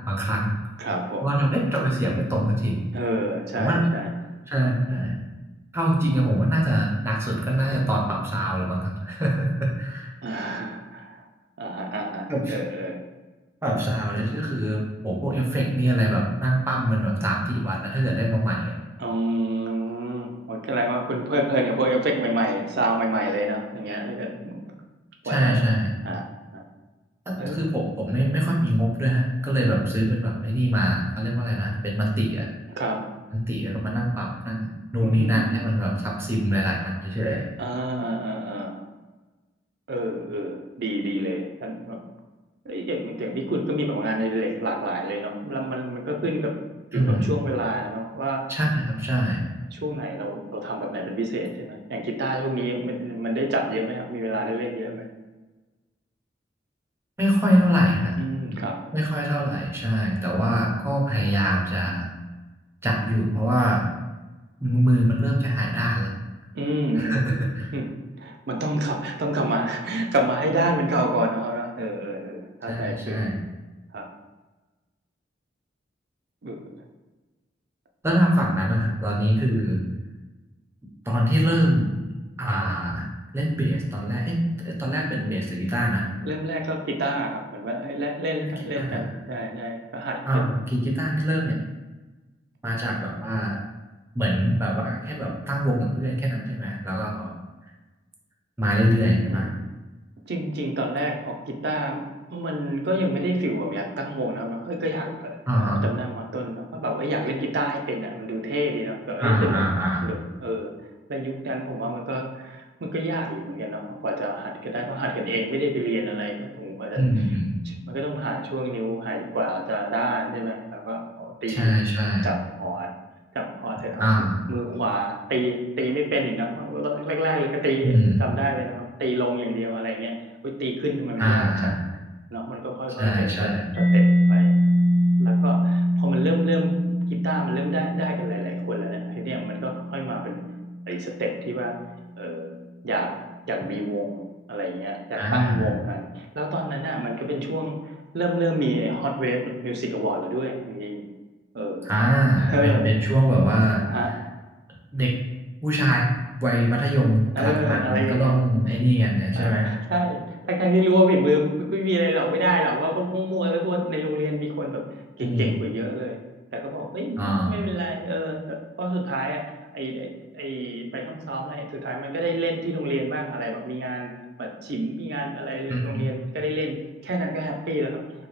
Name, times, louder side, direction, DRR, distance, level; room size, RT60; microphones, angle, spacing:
voice 1, 0.1-0.6 1.2-2.8 3.6-3.9 4.5-5.2 5.7-10.1 12.3-12.6 13.6-18.7 25.2-25.9 27.3-32.5 33.3-37.5 46.9-47.3 48.5-49.4 57.2-58.2 58.9-62.1 62.8-63.8 64.6-66.1 66.9-67.7 72.6-73.3 78.0-79.8 81.1-82.1 82.4-83.1 83.3-86.1 88.4-89.1 90.3-91.5 92.6-93.6 94.1-97.3 98.6-99.5 105.5-105.8 109.2-110.1 117.0-117.7 121.5-122.3 124.0-124.4 127.8-128.2 131.2-131.8 133.0-133.6 145.2-145.7 151.8-154.1 154.9-155.2 155.6-156.1 156.4-159.7 165.2-165.5 167.2-167.5 175.7-176.1, equal, 15° right, -1 dB, 0.6 m, -23 dB
voice 2, 0.8-1.3 2.9-4.1 10.2-11.2 11.6-13.0 19.0-24.7 25.3-25.6 26.0-26.2 26.5-26.6 27.4-27.7 32.8-33.0 35.0-35.6 37.6-38.9 39.9-42.0 42.7-46.6 46.9-48.6 49.7-55.1 58.2-58.8 66.5-67.2 67.7-67.9 68.2-73.2 73.9-74.1 76.4-76.7 86.2-90.5 99.2-99.5 100.3-102.0 102.3-109.6 110.0-110.2 110.4-110.7 111.1-117.1 117.7-121.7 122.2-122.9 123.3-124.1 124.5-130.2 130.4-131.7 132.3-133.5 133.7-134.5 135.2-140.4 140.9-141.8 142.2-142.6 142.8-143.1 143.5-151.0 151.5-151.8 152.4-152.9 153.9-154.1 157.4-158.4 159.4-166.2 166.5-174.1 174.4-176.8 177.0-178.0, right 1 dB, 60° right, 3 dB, 0.6 m, -27 dB
Mallet percussion, 133.8-141.3, equal, 60° left, 1.3 m, -23 dB
4.8 x 2.2 x 3.2 m, 1.2 s
head